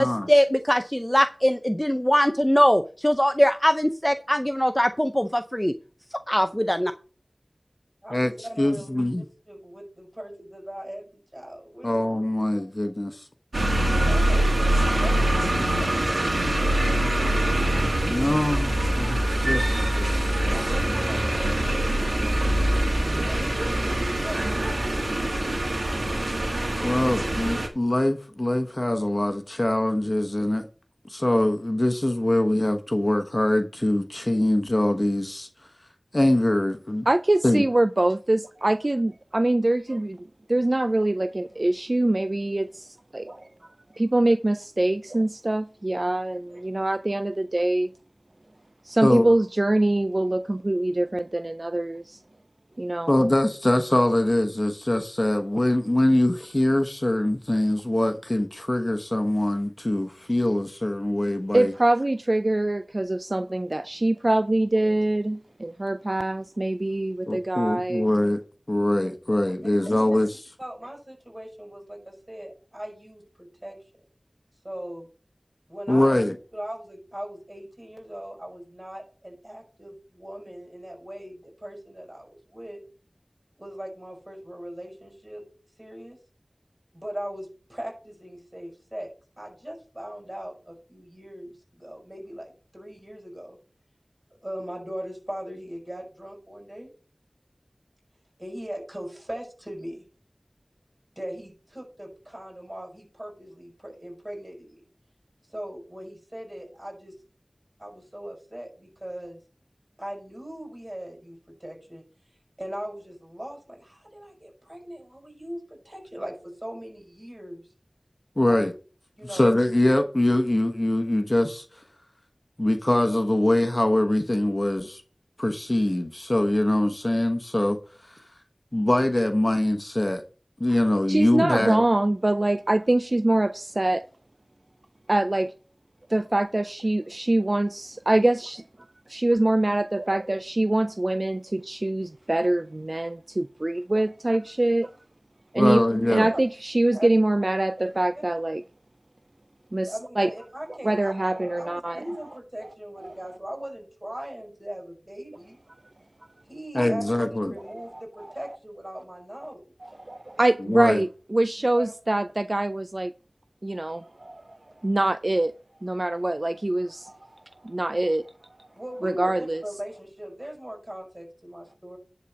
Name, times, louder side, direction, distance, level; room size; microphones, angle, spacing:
voice 1, 0.0-5.7 6.3-6.9, equal, 10° left, 0.5 m, -21 dB
voice 2, 8.0-8.9 9.2-12.1 14.1-16.0 20.1-22.1 23.0-24.4 69.6-70.2 70.6-73.8 74.6-75.1 75.7-76.2 76.5-82.8 83.6-85.4 85.8-86.2 86.9-89.1 89.4-93.6 94.4-96.9 98.4-100.0 101.2-104.9 105.5-107.1 107.8-109.4 110.0-112.0 112.6-117.7 118.5-118.6 119.2-119.5 146.1-146.4 146.9-147.1 149.8-151.1 151.5-155.6 156.5-159.6 160.7-160.8 161.7-161.9 168.7-172.0, equal, 25° right, 5.5 m, -39 dB
voice 3, 8.6-9.2 11.8-13.2 18.0-20.2 26.8-30.7 31.1-35.5 36.1-37.1 37.4-37.7 49.0-49.3 53.1-61.7 67.3-68.4 68.7-70.3 75.9-76.3 118.4-118.7 119.3-121.6 122.6-125.0 125.4-127.8 128.7-130.2 130.6-131.8 145.6-146.3 156.7-157.5 160.7-161.0, left 1 dB, 40° left, 1.0 m, -23 dB
sound 1, 13.5-27.7, right 1 dB, 85° right, 1.9 m, -24 dB
voice 4, 37.1-43.7 44.0-47.9 48.8-52.2 52.8-53.2 61.5-68.1 131.1-134.1 135.1-135.5 136.1-138.6 139.1-144.9 145.5-145.8 146.1-148.6 149.7-150.3 150.8-152.0 153.0-153.1 159.8-163.1 163.6-164.4 164.8-165.5 165.8-167.1 167.6-168.3 169.0-169.6, right 1 dB, 50° right, 0.4 m, -24 dB
10.5 x 4.2 x 7.2 m
wide cardioid pair, 45°, 0 cm